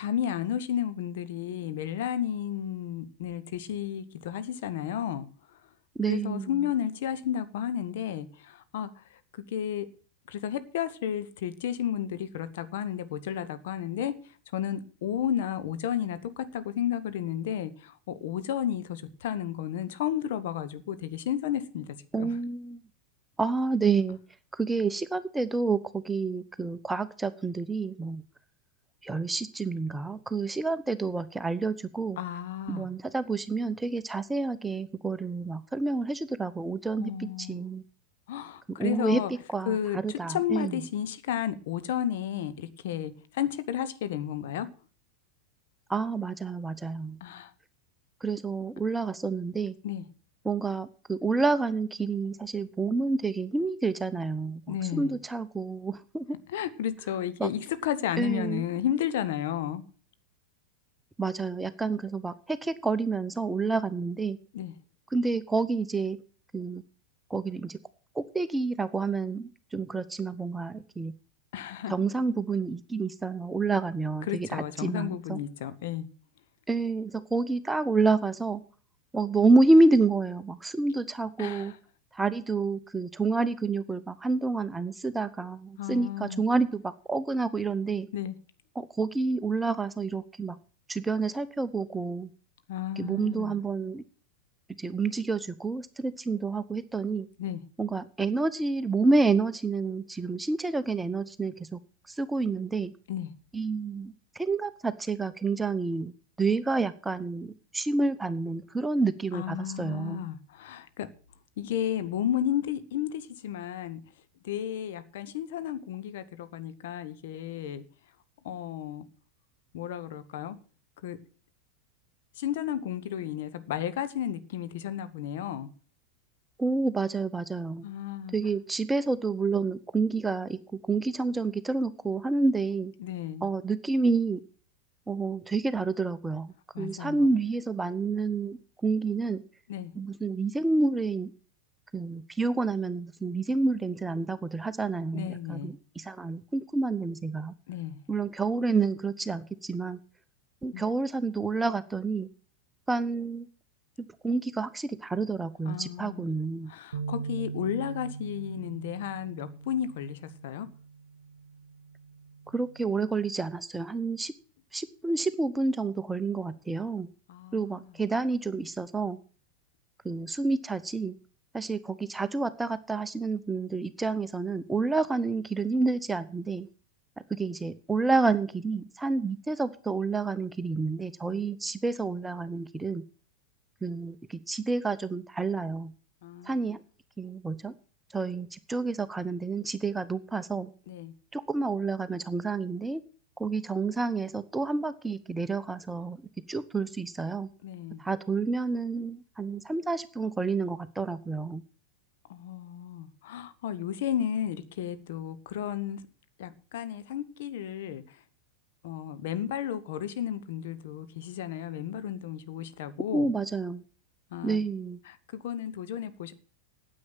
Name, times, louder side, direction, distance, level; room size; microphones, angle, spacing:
voice 1, 0.0-5.6 6.1-9.9 10.3-22.3 32.2-32.9 37.0-37.6 38.3-39.3 39.7-44.7 47.2-47.5 49.8-50.0 54.7-55.1 56.5-59.8 64.5-64.7 71.5-72.1 74.3-76.1 81.4-81.8 85.8-86.5 88.1-88.3 92.7-93.6 97.4-97.6 103.1-103.3 109.3-111.1 111.6-114.0 114.4-117.8 118.4-119.1 119.7-120.6 121.0-121.2 122.3-125.7 127.8-128.4 133.0-133.4 136.7-137.3 139.7-139.9 145.1-145.7 147.7-148.0 150.7-150.9 155.7-156.3 156.7-160.7 167.3-168.0 181.3-181.4 186.2-186.7 190.9-191.1 197.6-198.0 202.3-206.0 206.4-208.2 208.8-213.3 214.3-214.6 215.0-216.3, left 10 dB, 55° left, 1.2 m, -33 dB
voice 2, 6.0-6.5 22.1-22.8 23.4-24.2 24.5-28.2 29.0-32.2 32.7-37.8 38.8-39.2 39.5-39.8 40.0-40.8 45.9-47.2 48.2-49.7 50.4-54.6 54.9-56.3 57.4-57.5 58.2-58.6 61.2-64.4 65.1-66.2 66.5-66.8 67.3-67.8 68.1-71.1 71.9-75.4 76.7-78.6 79.1-81.7 82.1-88.1 88.8-90.6 90.9-92.3 93.0-94.0 94.8-97.3 97.8-101.8 102.1-102.9 103.5-106.1 106.4-110.2 126.6-127.8 128.3-130.6 130.9-132.9 133.4-134.4 135.1-139.4 140.0-141.3 141.9-147.5 148.1-150.0 150.6-152.3 152.9-153.5 154.0-156.7 162.5-164.3 164.7-167.1 167.5-169.2 170.0-171.2 171.5-176.7 177.4-183.0 183.8-185.9 186.4-186.8 187.2-187.7 188.1-190.7 191.3-193.0 193.4-196.2 196.5-197.5 198.0-201.6 213.1-213.8 214.4-215.0, right 3 dB, 10° right, 0.7 m, -29 dB
sound 1, 156.9-163.2, right 5 dB, 70° right, 0.5 m, -41 dB
9.6 x 8.5 x 9.1 m
figure-of-eight pair, 90°, 0 cm